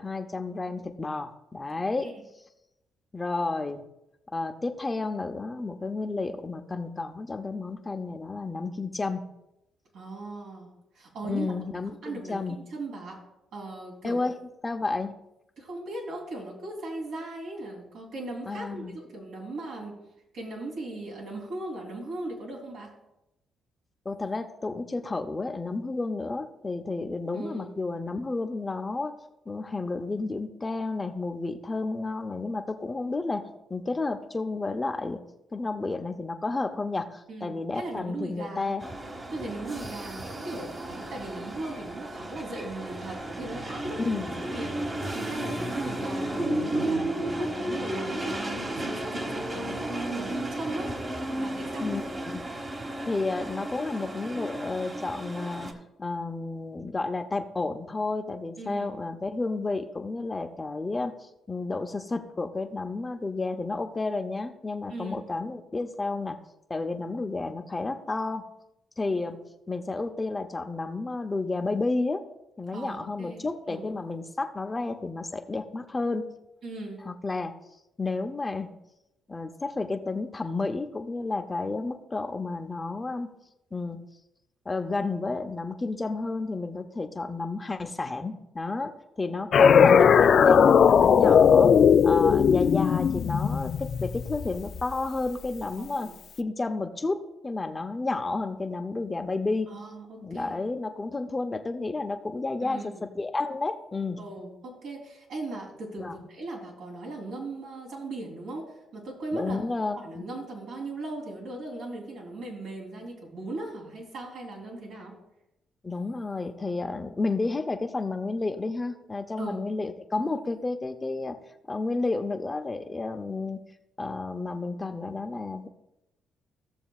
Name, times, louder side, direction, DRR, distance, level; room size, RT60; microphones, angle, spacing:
voice 1, 0.0-2.1 3.1-3.8 4.3-9.2 11.2-12.6 14.0-14.3 14.6-15.1 18.5-19.0 24.0-29.1 29.5-35.2 35.5-38.8 44.0-44.4 51.8-52.4 53.1-55.7 56.0-66.4 66.7-68.4 69.0-69.4 69.7-72.2 72.6-76.2 77.0-77.5 78.0-78.7 79.3-83.3 83.7-84.0 84.7-91.8 92.0-96.1 96.4-99.7 100.2-104.2 106.0-106.2 109.3-110.2 115.8-121.4 121.7-123.6 124.0-125.7, left 3 dB, 20° left, 6 dB, 0.7 m, -31 dB
voice 2, 9.9-11.6 12.0-13.2 13.5-14.3 15.6-20.0 20.3-22.9 27.3-27.7 37.3-38.7 39.3-44.2 44.5-44.8 45.1-50.9 51.3-51.9 58.6-58.9 64.9-65.2 69.2-69.3 72.7-73.9 76.6-77.0 95.8-96.1 99.7-100.6 102.6-103.0 104.2-109.6 110.0-115.1 119.4-119.6, right 2 dB, 75° right, -1 dB, 3.4 m, -38 dB
sound 1, 38.8-55.7, right 1 dB, 30° right, 1.3 m, -33 dB
sound 2, 89.5-94.8, left 7 dB, 55° left, 0.4 m, -18 dB
15.5 x 6.9 x 2.4 m, 0.89 s
cardioid pair, 90°, 0 cm